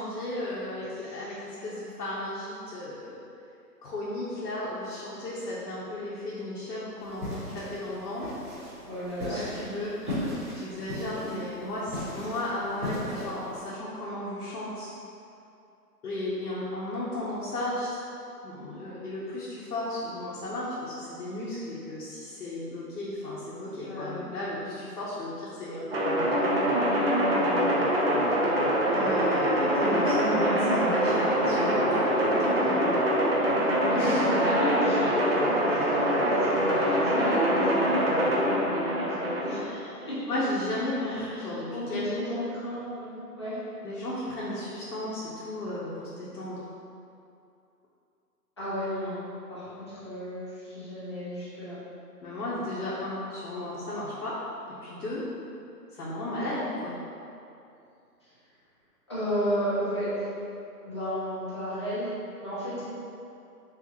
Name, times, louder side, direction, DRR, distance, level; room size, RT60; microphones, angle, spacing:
voice 1, 0.0-3.2 3.8-8.4 9.3-10.0 10.5-14.9 16.0-18.0 18.4-25.9 28.2-28.4 28.9-33.0 33.9-34.3 40.3-42.3 43.8-46.6 52.2-54.4 54.7-55.3 55.9-56.9, left 1 dB, 85° left, -8 dB, 1.0 m, -34 dB
sound 1, 7.0-13.7, left 1 dB, 5° right, 1.3 m, -37 dB
voice 2, 8.9-9.8 23.8-24.4 27.2-27.7 34.0-40.4 41.0-42.0 42.3-43.6 48.6-49.2 49.5-51.8 59.1-60.3 60.8-62.1 62.4-62.9, equal, 20° left, -13 dB, 0.6 m, -33 dB
sound 2, 25.9-39.6, equal, 40° right, 0.5 m, -24 dB
4.8 x 2.5 x 3.0 m, 2.6 s
hypercardioid pair, 165°, 48 cm